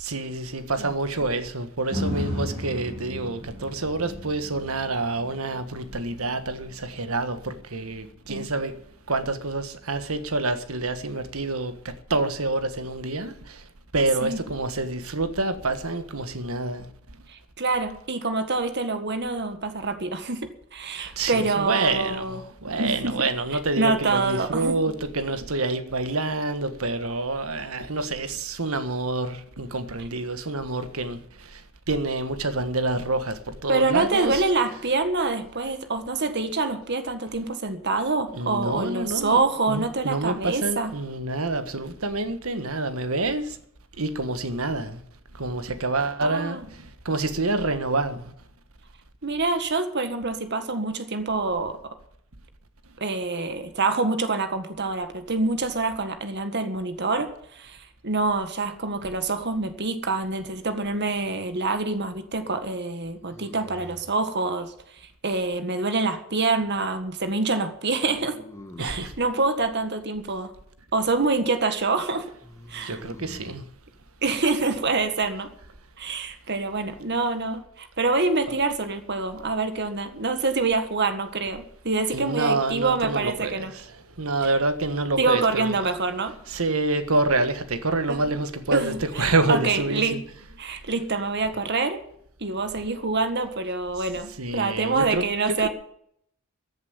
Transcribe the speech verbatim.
Sí, sí, sí, pasa mucho eso. Por eso mismo es que te digo, catorce horas puede sonar a una brutalidad, algo exagerado, porque quién sabe cuántas cosas has hecho a las que le has invertido catorce horas en un día, pero esto Sí. como se disfruta, pasan como si nada. Claro, y como todo, viste, lo bueno pasa rápido. Sí, bueno, Pero bueno, bueno, no te digo no que lo todo. disfruto, que no estoy ahí bailando, pero eh, no sé, es un amor incomprendido, es un amor que tiene muchas banderas rojas por todos Pero ¿no te duelen lados. las piernas después? ¿O no se te hinchan los pies tanto tiempo sentado? ¿O, o No, no, los no, ojos? ¿No te duele la no me pasa cabeza? nada, absolutamente nada, me ves y como si nada, como si acabara, Ah. como si estuviera renovado. Mira, yo, por ejemplo, si paso mucho tiempo, eh, trabajo mucho con la computadora, pero estoy muchas horas con la- delante del monitor, no, ya es como que los ojos me pican, necesito ponerme lágrimas, ¿viste? Co- eh, gotitas para los ojos, eh, me duelen las piernas, se me hinchan los pies, no puedo estar tanto tiempo. O soy muy inquieta yo, Yo creo que sí. puede ser, ¿no? Pero bueno, no, no. Pero voy a investigar sobre el juego, a ver qué onda. No sé si voy a jugar, no creo. Si decís que es muy No, adictivo, no, tú me no lo parece que no. juegues. No, de verdad que no lo Sigo juegues, corriendo pero mejor, ¿no? sí, corre, aléjate, corre lo más lejos que puedas de este juego Ok, de Subirse. li- listo, me voy a correr y vos seguís jugando, pero bueno, Sí, tratemos yo de creo, que no yo creo, sea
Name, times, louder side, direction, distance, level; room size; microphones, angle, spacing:
voice 1, 0.0-8.7 9.1-13.6 13.9-16.9 21.2-31.2 31.5-31.6 31.9-34.4 38.3-39.4 39.7-43.6 44.0-45.0 45.4-48.3 68.8-69.1 72.8-73.6 82.1-83.9 84.2-85.9 86.5-90.2 94.4-95.2 95.6-95.7, right 2 dB, 85° right, 1.6 m, -27 dB
sound 1, 1.9-10.1 10.5-10.6, left 1 dB, 25° right, 3.8 m, -36 dB
voice 2, 17.3-22.4 22.8-23.3 23.8-24.8 33.7-40.9 46.2-46.7 49.2-51.8 53.0-68.4 68.8-70.5 70.9-72.3 72.7-73.0 74.2-75.5 76.0-83.7 85.2-86.4 88.1-88.4 88.7-90.2 90.6-92.0 92.4-95.7, right 3 dB, 55° right, 1.7 m, -26 dB
sound 2, 60.6-61.2 63.3-64.3 68.0-69.1 72.4-73.7, left 1 dB, 15° left, 1.4 m, -45 dB
14.5 x 7.4 x 9.6 m
head